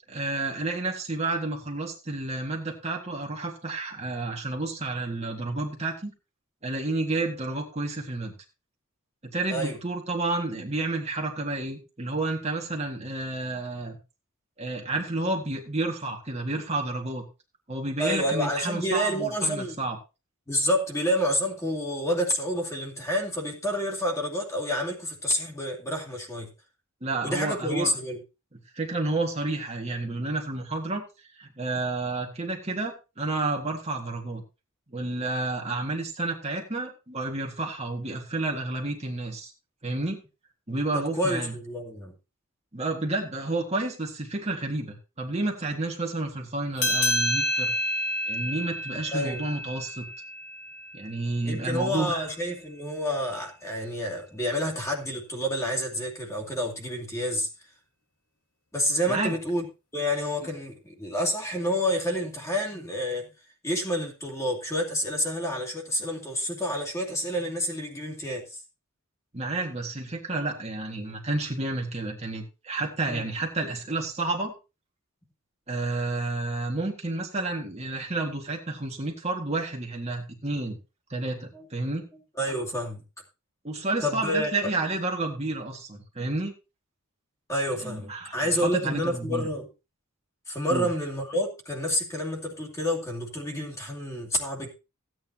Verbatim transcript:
آه، الاقي نفسي بعد ما خلصت المادة بتاعته اروح افتح آه، عشان ابص على الدرجات بتاعتي، الاقيني جايب درجات كويسة في المادة. اتاري ايوه. الدكتور طبعا بيعمل حركة بقى ايه، اللي هو انت مثلا آه، آه، عارف اللي هو بي- بيرفع كده، بيرفع درجات. هو بيبين ايوه لك ان ايوه الامتحان علشان بيلاقي صعب وفهمك معظم، صعب. بالظبط بيلاقي معظمكم وجد صعوبة في الامتحان، فبيضطر يرفع درجات او يعاملكم في التصحيح ب- برحمة شوية. لا، ودي هو حاجة كويسة هو منه. الفكرة ان هو صريح، يعني بيقول لنا في المحاضرة آه، كده كده انا برفع درجات، والاعمال السنة بتاعتنا بقى بيرفعها وبيقفلها لأغلبية الناس، فاهمني؟ وبيبقى طب رؤوف كويس معانا. والله يعني. بقى بجد بقى هو كويس، بس الفكرة غريبة. طب ليه ما تساعدناش مثلا في الفاينل او الميد؟ يعني ليه ما تبقاش الموضوع ايوه. متوسط؟ يعني يبقى يمكن الموضوع. هو شايف ان هو يعني بيعملها تحدي للطلاب اللي عايزة تذاكر او كده او تجيب امتياز. بس زي ما انت معاك. بتقول يعني هو كان الأصح إن هو يخلي الامتحان آه، يشمل الطلاب، شوية أسئلة سهلة على شوية أسئلة متوسطة على شوية أسئلة للناس اللي بتجيب امتياز. معاك، بس الفكرة لا، يعني ما كانش بيعمل كده. كانت حتى يعني مم. حتى الأسئلة الصعبة آه ممكن مثلا احنا لو دفعتنا خمسمائة فرد، واحد يحلها، اتنين، تلاتة، فاهمني؟ أيوه فاهمك. والسؤال طب الصعب ده تلاقي آه، عليه درجة كبيرة أصلا، فاهمني؟ أيوه يعني فاهمك. عايز أقول حاطط لك عليه إن أنا درجة في كبيرة. مرة في مرة قول. من المرات كان نفس الكلام ما أنت بتقول كده، وكان دكتور بيجيب امتحان صعب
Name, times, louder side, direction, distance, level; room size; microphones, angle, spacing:
voice 1, 0.0-6.1 6.6-8.3 9.2-14.0 14.6-17.2 17.7-20.0 27.0-27.9 28.7-31.0 31.3-34.4 34.9-39.5 39.8-40.2 40.7-41.5 42.7-47.7 48.3-50.1 50.9-52.3 59.1-59.4 69.3-74.5 75.7-80.8 81.1-82.0 83.6-86.5 87.8-89.5 90.7-90.9, right 2 dB, 30° right, 1.9 m, -30 dB
voice 2, 18.0-19.8 20.5-26.5 27.2-28.2 40.9-42.1 44.8-44.9 49.1-49.4 51.5-57.5 58.7-59.6 59.9-63.2 63.6-68.6 73.0-73.2 81.5-81.6 82.4-83.0 84.0-84.5 87.5-89.7 90.5-94.7, equal, 15° left, 2.5 m, -29 dB
sound 1, 46.8-51.7, left 1 dB, 80° left, 2.7 m, -29 dB
15.5 x 9.2 x 2.9 m
head